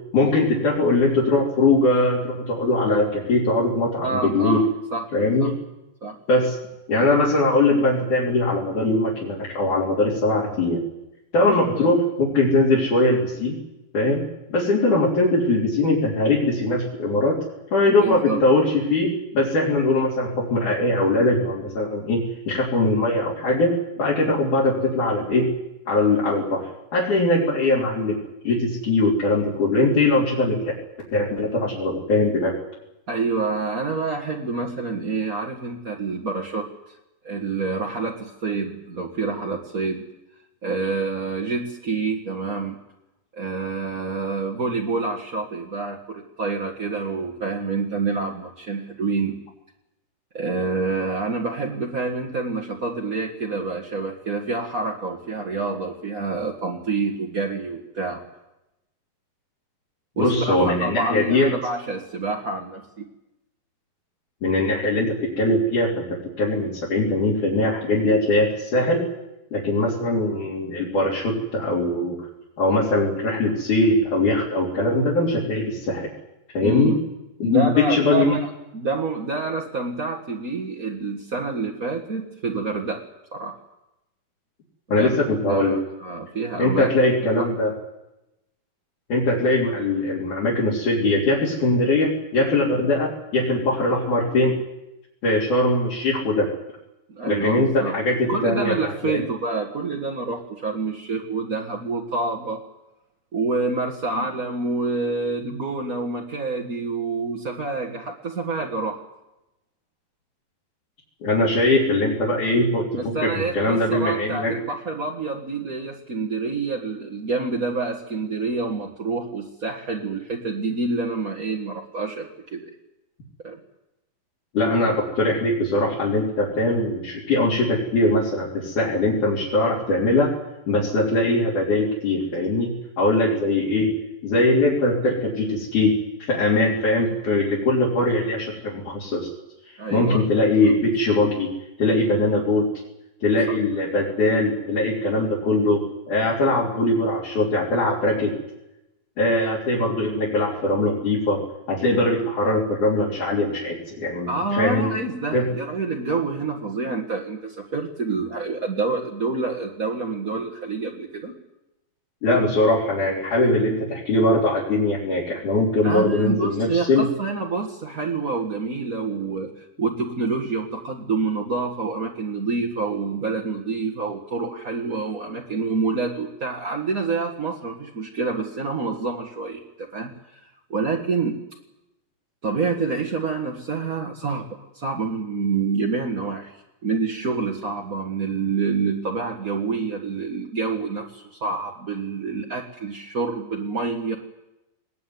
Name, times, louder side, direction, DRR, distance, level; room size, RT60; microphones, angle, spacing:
voice 1, 0.1-4.6 5.1-5.6 6.3-6.6 6.9-10.8 11.3-13.6 13.9-17.4 17.7-25.5 25.9-28.2 28.4-30.6 31.1-32.6 60.2-61.5 64.4-69.0 69.5-72.2 72.6-76.1 76.5-76.9 77.4-78.4 84.9-85.8 86.6-87.7 89.1-94.5 95.2-96.5 97.3-99.2 111.2-112.9 113.2-114.5 124.5-130.3 130.7-133.9 134.2-139.3 139.9-141.5 141.8-142.7 143.2-148.3 149.2-154.9 155.3-155.5 162.2-167.0, left 2 dB, 60° left, 0 dB, 4.9 m, -21 dB
voice 2, 4.0-5.1 5.4-5.5 6.0-6.2 11.4-11.9 17.9-18.4 33.1-36.9 37.2-40.0 40.6-42.8 43.3-49.3 50.3-58.2 60.1-63.0 76.6-77.0 77.4-83.0 83.3-83.6 85.0-85.2 85.5-86.9 87.4-87.5 97.1-97.9 98.3-102.6 103.3-109.0 112.9-122.7 123.4-123.6 139.8-140.2 154.3-161.3 165.8-180.4 180.7-181.4 182.4-184.5 184.7-186.6 186.8-194.1, right 4 dB, 35° right, -1 dB, 1.5 m, -27 dB
20.5 x 20.0 x 9.6 m, 0.94 s
omnidirectional pair, 4.1 m